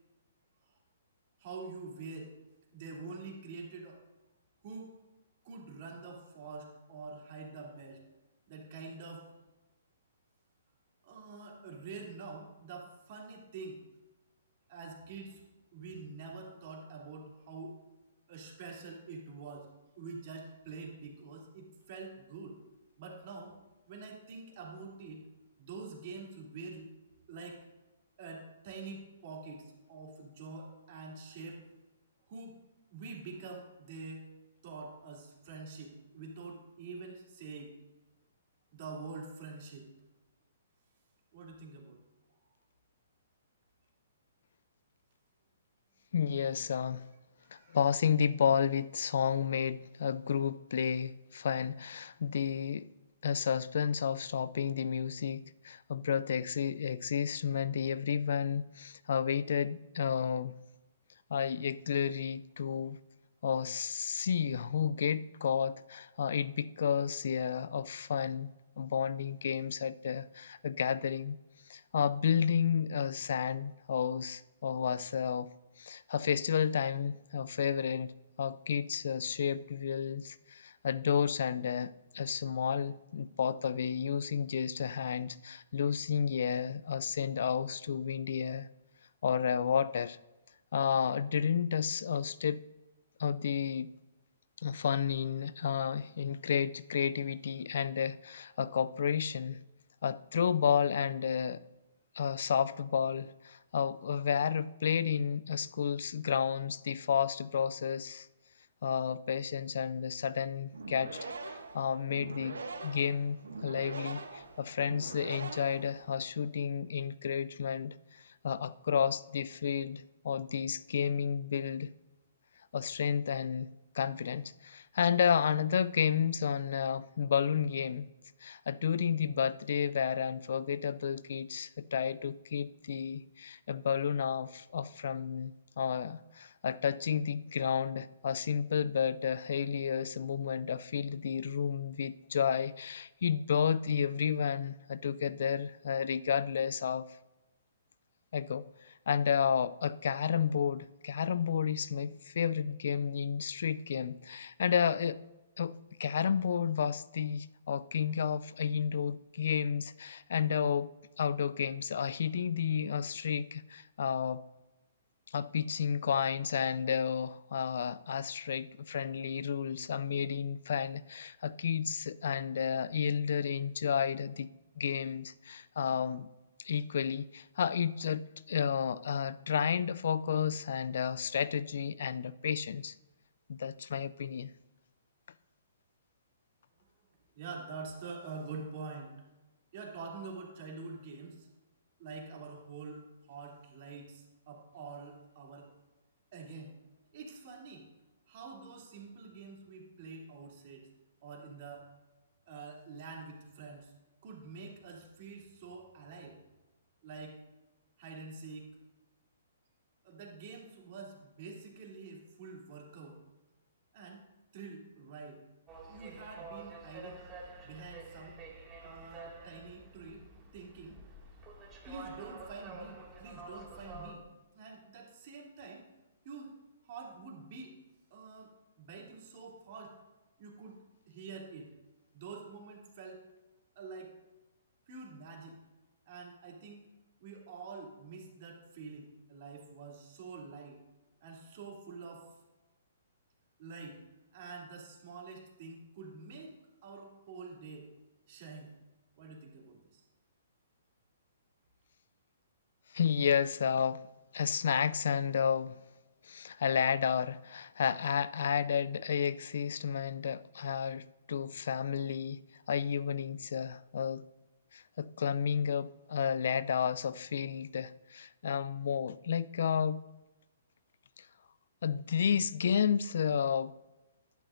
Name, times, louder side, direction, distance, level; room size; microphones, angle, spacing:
voice 1, 1.4-2.3 2.7-4.0 4.6-4.9 5.4-8.0 8.5-9.2 11.0-13.8 14.7-15.4 15.7-17.7 18.3-19.7 20.0-22.6 23.0-25.2 25.6-26.9 27.3-27.6 28.2-31.6 32.3-32.6 32.9-34.3 34.6-37.7 38.7-39.9 41.3-42.0 47.4-47.8 187.4-189.1 189.7-191.5 192.0-195.7 196.3-196.8 197.1-197.9 198.3-200.9 201.2-201.8 202.5-203.9 204.2-206.4 207.0-207.4 208.0-208.8 210.0-213.2 213.9-214.2 214.5-215.4 215.9-217.2 217.6-218.4 218.8-220.2 220.5-221.0 221.8-224.2 224.5-225.9 226.2-226.6 226.8-227.8 228.1-228.5 228.8-230.0 230.4-231.7 232.1-233.2 233.7-234.1 234.9-235.6 236.1-236.8 237.2-240.8 241.2-242.2 243.6-244.0 244.3-246.5 246.8-247.9 248.3-248.7 249.2-250.0, right 4 dB, 45° right, 3.0 m, -46 dB
voice 2, 46.1-47.1 47.5-52.9 53.2-60.5 61.3-63.0 63.4-71.4 71.7-75.5 75.8-88.7 89.2-90.2 90.7-92.6 93.2-93.9 94.6-99.6 100.0-101.6 102.2-108.3 108.8-121.9 122.7-123.7 123.9-128.1 128.4-147.1 148.3-155.2 155.6-160.9 161.2-164.4 165.3-174.5 174.8-176.3 176.6-182.9 183.5-184.5 252.9-254.1 254.3-255.8 256.2-262.4 262.7-264.3 264.7-270.0 271.8-273.7, left 7 dB, 65° left, 0.4 m, -31 dB
sound 1, 110.6-116.4, right 3 dB, 80° right, 1.0 m, -43 dB
sound 2, 215.7-224.1, right 3 dB, 25° right, 2.1 m, -49 dB
11.5 x 10.5 x 2.6 m
hypercardioid pair, 130°, 0 cm